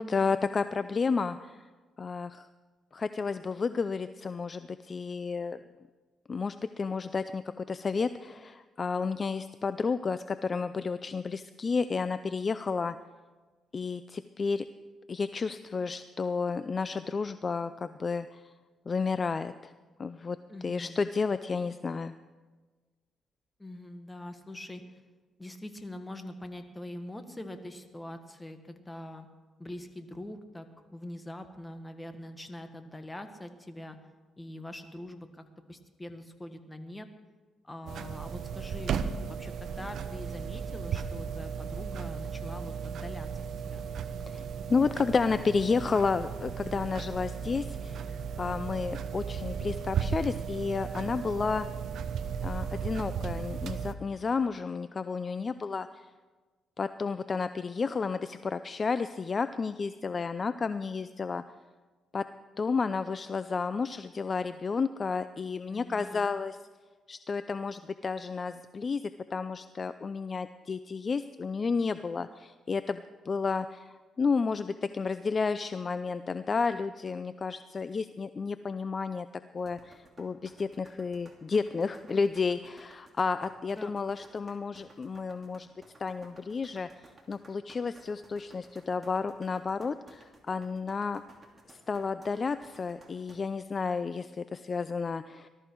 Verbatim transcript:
Такая проблема. Хотелось бы выговориться, может быть, и может быть, ты можешь дать мне какой-то совет. У меня есть подруга, с которой мы были очень близки, и она переехала, и теперь я чувствую, что наша дружба как бы вымирает. Вот, и что делать, я не знаю. Мгм. Да, слушай, действительно можно понять твои эмоции в этой ситуации, когда близкий друг так внезапно, наверное, начинает отдаляться от тебя, и ваша дружба как-то постепенно сходит на нет. А а вот скажи, вообще, когда ты заметила, что твоя подруга начала вот отдаляться от тебя? Ну вот когда она переехала, э, когда она жила здесь, а, мы очень близко общались, и она была а, одинокая, не, за- не замужем, никого у нее не было. Потом вот она переехала, мы до сих пор общались, и я к ней ездила, и она ко мне ездила. Потом она вышла замуж, родила ребенка, и мне казалось, что это, может быть, даже нас сблизит, потому что у меня дети есть, у нее не было. И это было, ну, может быть, таким разделяющим моментом, да, люди, мне кажется, есть не- непонимание такое у бездетных и детных людей. А от- я Да. думала, что мы, мож- мы, может быть, станем ближе, но получилось все с точностью дооборо- наоборот. Она стала отдаляться, и я не знаю, если это связано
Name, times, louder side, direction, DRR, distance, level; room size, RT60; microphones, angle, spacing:
voice 1, 0.0-1.6 2.0-2.5 2.9-5.6 6.3-13.0 13.7-14.6 15.1-18.4 18.9-19.7 20.0-20.4 20.6-22.2 44.3-48.0 48.4-51.7 52.4-56.1 56.8-61.4 62.1-62.3 62.6-66.6 67.1-69.0 69.3-79.3 79.5-85.7 86.0-86.9 87.3-91.2 91.7-95.5, left 4 dB, 35° left, 12 dB, 0.5 m, -31 dB
voice 2, 20.5-21.0 23.6-24.8 25.4-29.3 29.6-30.7 30.9-34.0 34.4-37.1 37.6-43.3 43.6-43.9 65.7-66.3 83.7-83.9, left 1 dB, 15° left, 7 dB, 1.5 m, -43 dB
sound 1, 37.9-53.9, right 7 dB, 70° right, 0.8 m, -35 dB
sound 2, 79.6-93.4, right 2 dB, 25° right, 2.8 m, -57 dB
19.0 x 13.0 x 4.6 m, 1.3 s
cardioid pair, 90°, 0 cm